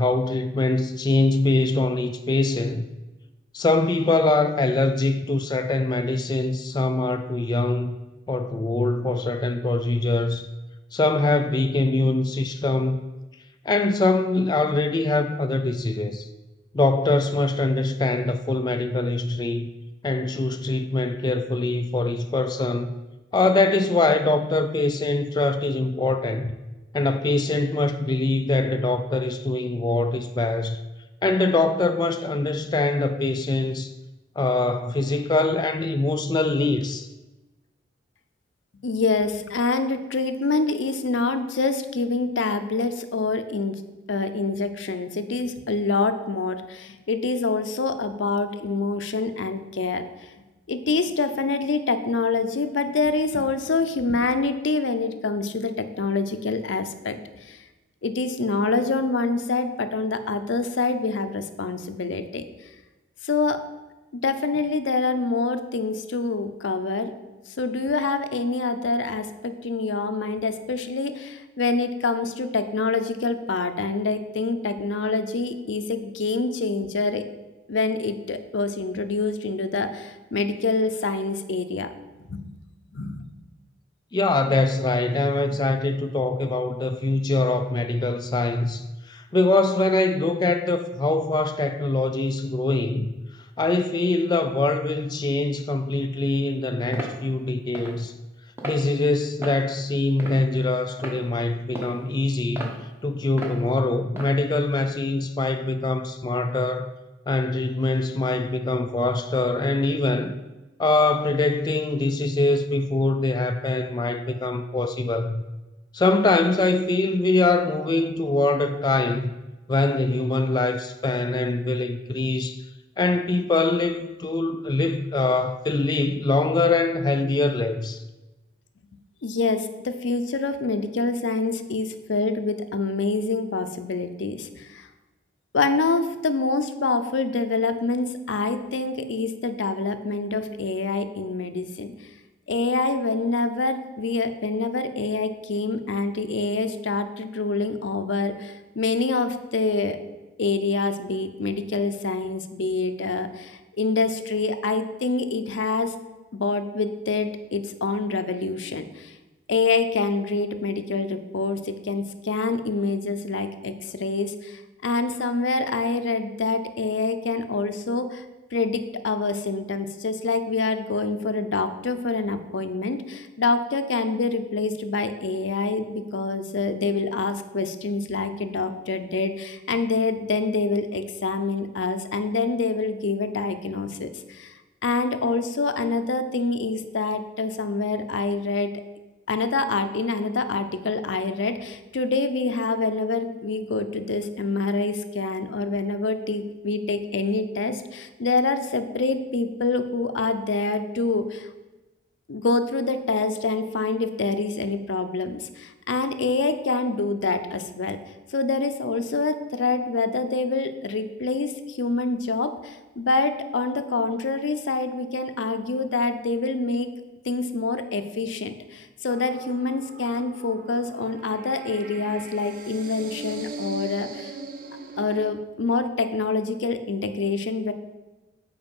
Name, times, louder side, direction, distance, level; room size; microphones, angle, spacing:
voice 1, 0.0-2.9 3.5-8.0 8.3-10.5 10.9-13.0 13.7-16.3 16.7-19.7 20.0-22.9 23.3-26.6 26.9-30.8 31.2-33.9 34.4-37.1 84.1-93.1 93.6-98.1 98.6-102.7 103.0-106.9 107.3-110.4 110.8-115.4 115.9-119.3 119.7-122.6 123.0-128.0, left 2 dB, 25° left, 0.3 m, -23 dB
voice 2, 38.8-43.8 44.1-50.0 50.7-57.2 57.5-57.6 58.0-62.4 63.2-63.6 64.2-67.1 67.6-77.2 77.7-81.9 82.3-82.4 82.9-83.3 129.2-134.9 135.5-141.9 142.5-150.0 150.4-155.9 156.3-159.1 159.5-168.2 168.5-184.5 184.8-188.7 189.3-201.5 202.3-208.0 208.3-216.9 217.3-224.3 225.0-227.7, left 3 dB, 80° left, 0.6 m, -26 dB
sound 1, 96.9-97.2 97.7-97.9 98.6-98.8 99.4-99.7 100.2-100.5 101.0-101.2 101.7-102.0 102.6-102.8 103.4-103.6 104.2-104.3, right 1 dB, 15° right, 1.0 m, -33 dB
sound 2, 219.1-225.3, right 4 dB, 50° right, 0.6 m, -40 dB
8.0 x 4.8 x 5.3 m
head